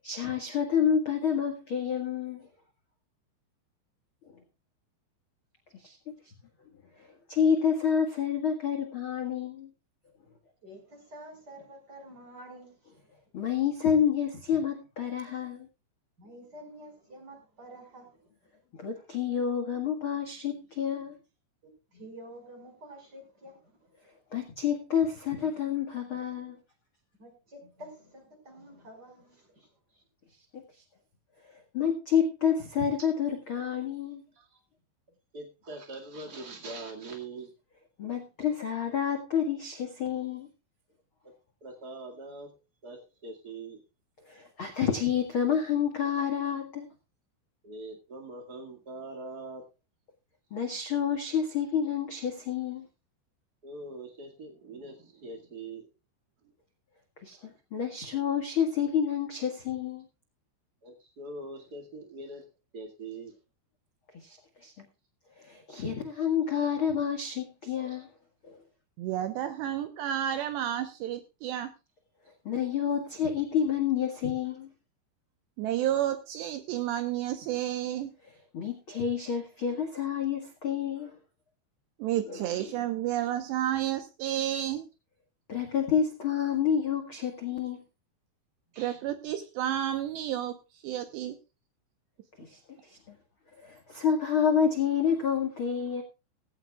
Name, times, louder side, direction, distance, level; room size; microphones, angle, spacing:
voice 1, 0.0-2.5 5.7-6.0 7.3-9.7 13.3-15.7 18.8-21.1 24.3-26.6 30.5-30.6 31.7-34.2 38.0-40.5 44.3-46.9 50.5-52.9 57.2-60.0 64.1-64.7 65.4-68.1 68.4-68.6 72.4-74.7 78.5-81.1 82.3-82.4 85.5-87.8 92.4-93.1 93.6-96.0, left 7 dB, 70° left, 1.2 m, -29 dB
voice 2, 10.6-13.1 16.2-18.3 21.9-23.9 27.2-30.0, right 1 dB, 20° right, 5.4 m, -49 dB
voice 3, 35.3-37.5 41.2-41.3 41.6-42.5 42.8-43.8 47.6-49.7 53.6-55.9 57.4-57.5 60.8-62.4 62.7-63.3 67.9-68.0 82.5-82.7 88.7-89.0 93.9-94.0, right 2 dB, 50° right, 1.1 m, -43 dB
voice 4, 69.0-71.7 75.6-78.1 82.0-84.9 88.8-90.6 90.8-91.4, right 12 dB, 75° right, 2.9 m, -31 dB
16.5 x 15.5 x 2.4 m
omnidirectional pair, 5.5 m